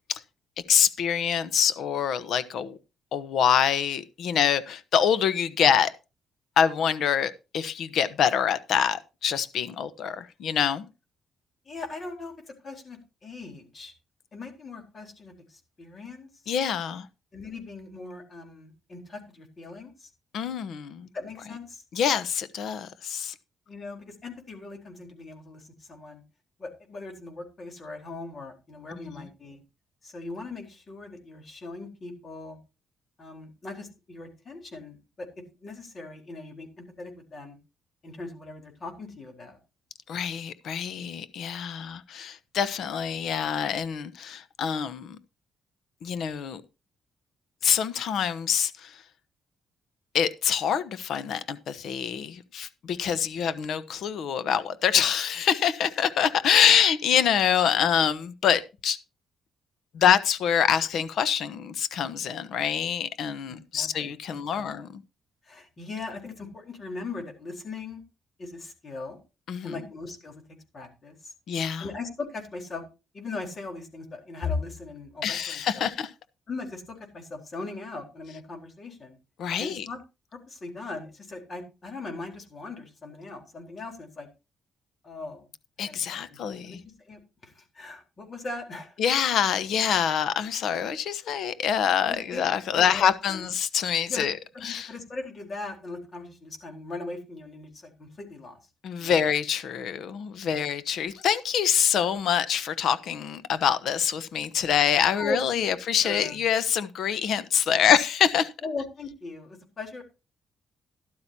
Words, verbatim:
experience or like a a why, you know, the older you get, I wonder if you get better at that just being older, you know? Yeah, I don't know if it's a question of age. It might be more a question of experience Yeah. and maybe being more, um, in touch with your feelings. Mm, Does that make right. sense? Yes, it does. You know, because empathy really comes into being able to listen to someone, wh- whether it's in the workplace or at home or you know wherever you Mhm. might be. So you want to make sure that you're showing people um, not just your attention, but if necessary, you know, you're being empathetic with them in terms of whatever they're talking to you about. Right, right. Yeah. Definitely, yeah, and, um, you know, sometimes it's hard to find that empathy f because you have no clue about what they're ta you know, um, but that's where asking questions comes in, right? And so you Exactly. can learn. Yeah, I think it's important to remember that listening is a skill, and like Mhm. most skills, it takes practice. And Yeah. I still catch myself, even though I say all these things about, you know, how to listen and all that sort of stuff, sometimes I still catch myself zoning out when I'm in a conversation. And it's Right. not purposely done. It's just that I, I don't know, my mind just wanders to something else, something else. And it's like, oh, I have no idea. What did Exactly. you say? What was that? Yeah, yeah. I'm sorry, what'd you say? Yeah, It, it, exactly. That yeah. happens to me Yeah, too. but but it's better to do that than let the conversation just kind of run away from you and then you're just like completely lost, you know? Very true. Very true. Thank you so much for talking about this with me today. I Oh, it's a really appreciate it. pleasure. You had some great hints there. Oh, well, thank you. It was a pleasure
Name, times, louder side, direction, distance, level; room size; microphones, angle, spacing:
voice 1, 0.7-2.8 3.1-5.9 6.6-10.9 16.5-17.1 20.3-21.1 21.9-23.3 40.1-45.2 46.0-46.6 47.6-48.9 50.1-59.0 59.9-65.0 69.5-69.8 71.5-71.8 75.2-76.1 79.4-79.9 85.8-86.8 89.0-94.4 94.6-94.9 98.8-108.5, left 8 dB, 70° left, 1.1 m, -25 dB
voice 2, 11.7-12.3 12.6-13.9 14.3-16.3 17.3-20.1 21.1-21.8 23.7-26.2 26.6-29.6 30.0-32.6 33.2-35.3 35.6-37.6 38.0-39.6 63.7-64.1 64.5-64.7 65.4-68.0 68.4-69.2 69.6-71.3 71.8-72.9 73.1-75.8 76.5-79.2 79.6-80.0 80.5-84.3 85.0-85.5 85.8-89.0 92.0-92.4 92.7-93.4 94.1-94.3 94.5-98.6 99.0-99.3 105.1-105.6 106.0-106.4 108.6-110.0, left 3 dB, 40° left, 4.1 m, -39 dB
13.0 x 11.5 x 2.8 m
cardioid pair, 90°, 0 cm